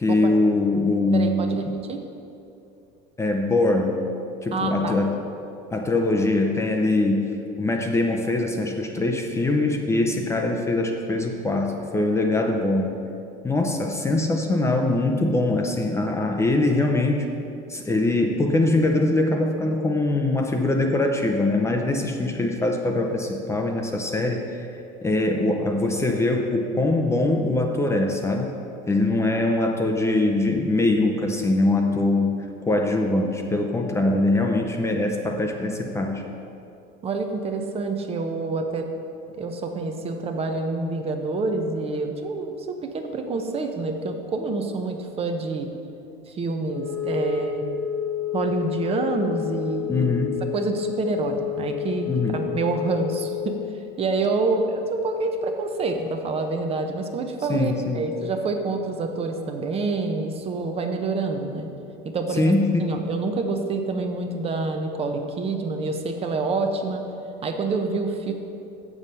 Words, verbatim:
Opa, peraí, pode Que repetir? é Born, tipo, Ah, a, tá. a, a trilogia. Tem ali. O Matt Damon fez, assim, acho que os três filmes, e esse cara ele fez, acho que fez o quarto, que foi o Legado Born. Nossa, sensacional, muito bom, assim, a, a- ele realmente, ele, porque nos Vingadores ele acaba ficando como uma figura decorativa, né? Mas nesses filmes que ele faz o papel principal e nessa série, é, o- você vê o quão bom o ator é, sabe? Ele não é um ator de, de meiuca, assim, é um ator coadjuvante, pelo contrário, ele realmente merece papéis principais. Olha que interessante, eu até eu só conheci o trabalho em Vingadores e eu tinha um, assim, um pequeno preconceito, né? Porque eu- como eu não sou muito fã de filmes é, hollywoodianos e, e essa Uhum, coisa de super-herói, aí que, que tá uhum. meu ranço. E aí eu, eu tinha um pouquinho de preconceito, para falar a verdade, mas como eu te Sim, falei, é, isso sim. já foi com outros atores também, isso vai melhorando, né? Então, por exemplo, Sim, assim, ó, sim. eu nunca gostei também muito da Nicole Kidman, e eu sei que ela é ótima. Aí quando eu vi o filme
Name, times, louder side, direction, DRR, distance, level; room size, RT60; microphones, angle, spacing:
voice 1, 0.0-1.7 3.2-4.0 4.4-5.2 5.7-13.0 13.4-17.3 17.7-24.7 25.0-28.5 28.9-36.2 49.9-50.3 52.1-52.4 57.5-58.0 62.3-62.9, left 2 dB, 15° left, 3 dB, 0.6 m, -22 dB
voice 2, 1.1-1.6 1.9-2.0 4.5-5.0 37.0-38.9 39.3-45.7 46.3-47.6 48.3-50.1 50.5-53.6 54.0-61.7 62.0-62.5 62.8-67.0 67.4-68.3, right 3 dB, 30° right, 4 dB, 0.8 m, -27 dB
Wind instrument woodwind instrument, 46.6-53.8, left 13 dB, 85° left, 1.4 m, -30 dB
7.9 x 7.2 x 5.5 m, 2.7 s
cardioid pair, 135°, 20 cm